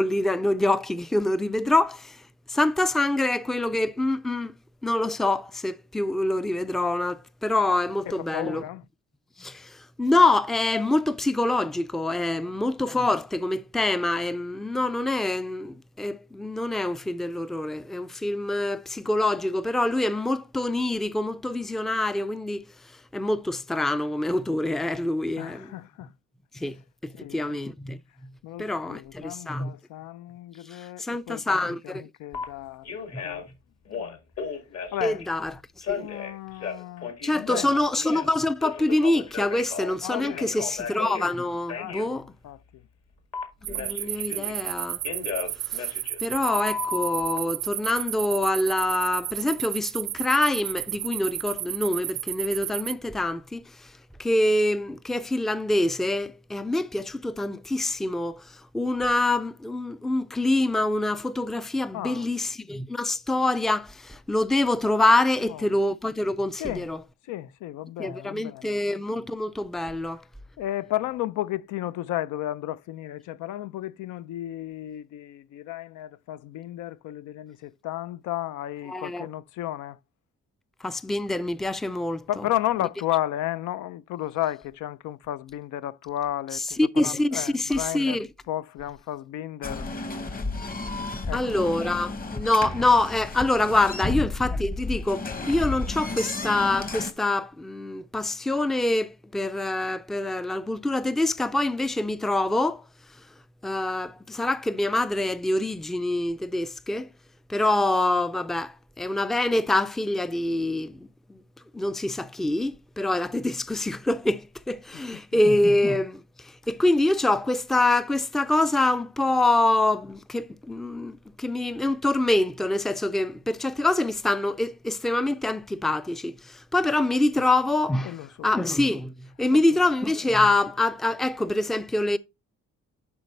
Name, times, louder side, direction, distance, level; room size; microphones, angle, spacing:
voice 1, 0.0-2.2 2.5-4.5 4.8-8.6 9.4-22.7 23.1-25.7 26.5-28.3 28.6-29.7 30.7-32.0 33.1-33.2 35.0-35.5 35.9-36.0 37.2-42.2 43.6-45.0 45.7-45.9 46.2-53.9 54.2-67.0 68.0-70.2 78.9-79.3 80.8-82.2 86.5-88.3 91.3-102.8 103.6-107.1 107.5-111.1 111.7-128.1 128.4-132.2, left 2 dB, ahead, 0.4 m, -25 dB
voice 2, 8.0-8.9 12.2-12.5 25.4-26.1 27.1-27.7 28.4-32.9 33.2-33.5 33.9-34.2 34.9-35.2 36.0-37.8 40.0-40.5 41.8-42.8 61.9-62.3 65.5-65.7 66.6-66.9 67.2-68.7 70.6-80.0 82.3-88.2 88.5-89.9 91.3-91.5 115.1-115.4 127.4-127.5 128.0-128.6 129.5-129.6, left 13 dB, 80° left, 0.5 m, -33 dB
Telephone, 32.3-32.4 32.8-33.5 33.9-35.2 35.8-38.3 38.6-41.3 41.7-42.1 43.3-44.7 45.0-47.4, left 6 dB, 55° left, 2.2 m, -34 dB
sound 1, 43.6-52.9, right 14 dB, 65° right, 0.5 m, -32 dB
sound 2, 89.6-97.1, left 3 dB, 30° left, 1.1 m, -32 dB
10.5 x 4.1 x 3.2 m
cardioid pair, 90°, 30 cm